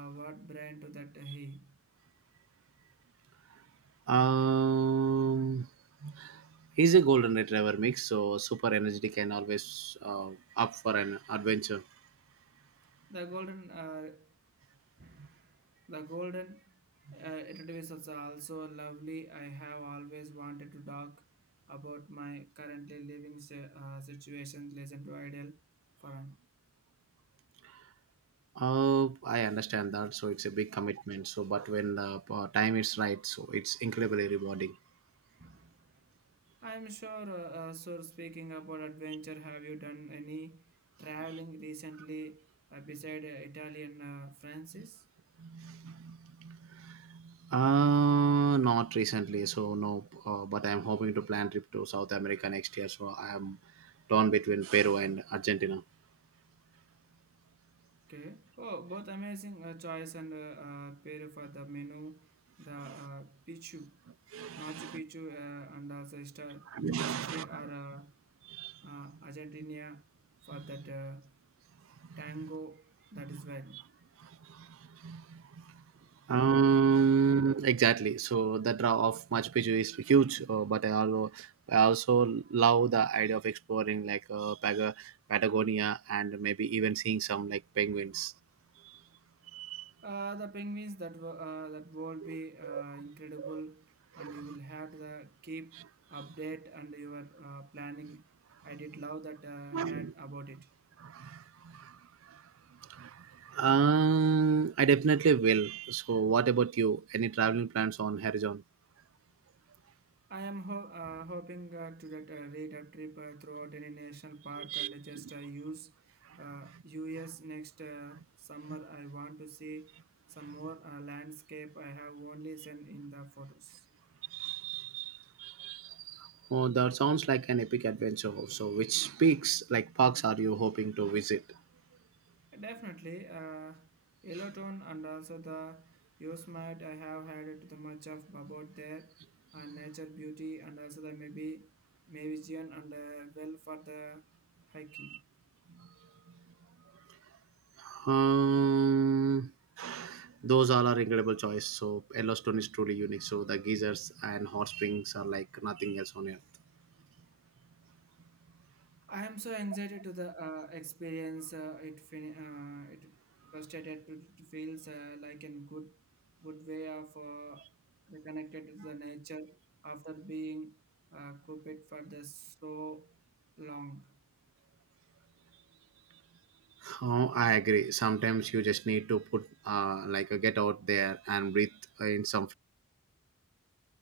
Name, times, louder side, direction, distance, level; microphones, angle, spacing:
voice 1, 0.0-1.7 13.1-14.3 15.0-15.6 15.9-16.7 17.0-21.2 21.7-25.6 26.0-26.4 35.4-36.0 36.6-40.6 41.0-45.1 58.1-62.3 62.6-64.0 64.6-66.7 67.0-68.1 68.8-70.0 70.5-71.3 72.2-74.0 76.0-76.2 87.9-88.0 90.0-93.9 94.2-95.8 96.1-98.3 98.6-100.7 110.3-115.9 116.4-120.0 120.4-123.8 132.5-133.9 134.2-139.1 139.5-141.7 142.1-144.2 144.7-145.2 159.1-163.1 163.5-166.0 166.4-167.7 168.1-170.8 171.1-173.1 173.6-174.1, right 3 dB, 50° right, 1.0 m, -44 dB
voice 2, 4.1-5.7 6.0-6.5 6.8-11.8 15.2-15.3 17.1-17.2 28.6-34.8 44.7-44.9 45.4-53.6 54.1-55.8 62.9-63.0 64.3-65.0 66.7-67.6 68.5-68.8 70.5-70.6 72.1-72.3 73.3-73.4 74.2-75.8 76.3-88.3 88.8-89.0 89.5-89.9 92.6-92.8 93.4-93.5 94.2-94.4 99.7-100.1 101.0-102.0 102.3-102.4 102.9-108.6 114.7-115.2 118.7-118.8 124.3-131.6 144.9-145.1 145.7-145.9 147.8-149.5 149.8-156.4 176.8-182.5, right 6 dB, 90° right, 0.4 m, -30 dB
head